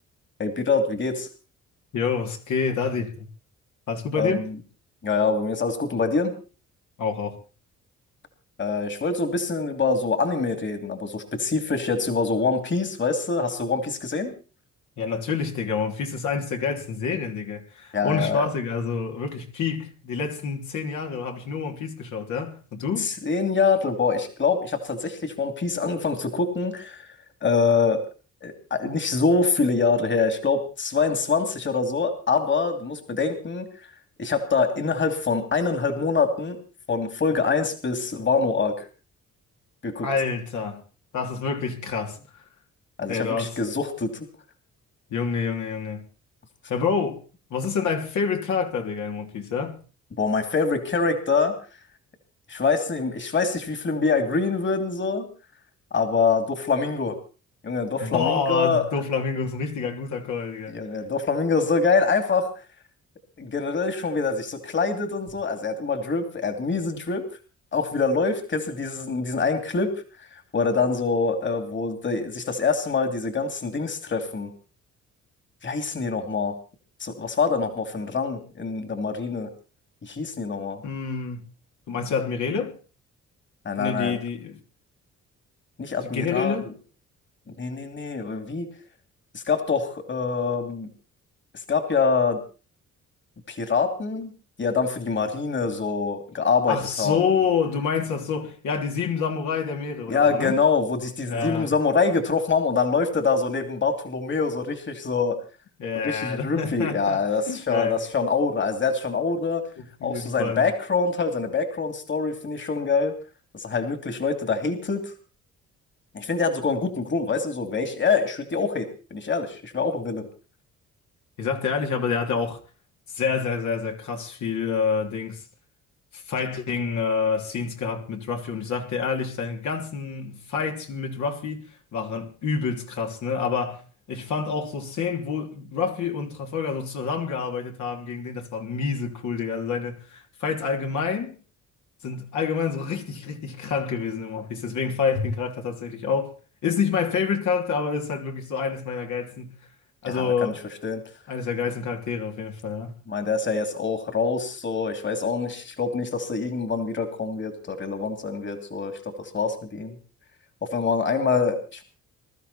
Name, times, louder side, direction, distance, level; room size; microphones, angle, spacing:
voice 1, 0.4-1.3 4.2-4.6 5.0-6.3 8.6-14.3 17.9-18.5 23.0-27.1 27.4-28.0 28.4-33.7 34.2-36.6 36.9-38.9 39.8-40.1 43.0-44.3 50.2-51.5 52.5-55.3 55.9-57.2 57.6-58.9 60.7-62.5 63.4-67.2 67.7-69.9 70.3-74.5 75.6-76.6 77.0-79.5 80.0-80.8 83.6-84.2 85.8-86.7 87.5-88.7 89.3-90.9 91.7-92.4 93.5-94.3 94.6-97.2 100.1-105.4 106.0-109.7 110.0-113.1 113.5-115.0 116.1-120.3 150.0-150.5 150.8-151.0 153.1-160.0 160.6-161.8, left 4 dB, 40° left, 2.9 m, -25 dB
voice 2, 1.9-3.3 3.9-4.4 7.0-7.3 15.0-23.1 40.0-40.8 41.1-42.2 43.1-43.6 45.1-46.0 46.7-47.2 47.5-49.7 58.0-60.7 80.8-81.4 81.9-82.7 83.8-84.6 86.1-86.7 96.7-100.5 101.3-101.7 105.8-108.0 110.0-110.6 121.4-122.6 123.1-125.4 126.1-131.6 131.9-133.8 134.1-141.3 142.0-146.3 146.6-149.6 150.0-150.6 151.3-152.9, left 5 dB, 75° left, 3.3 m, -27 dB
22.0 x 13.0 x 4.3 m
cardioid pair, 90°, 30 cm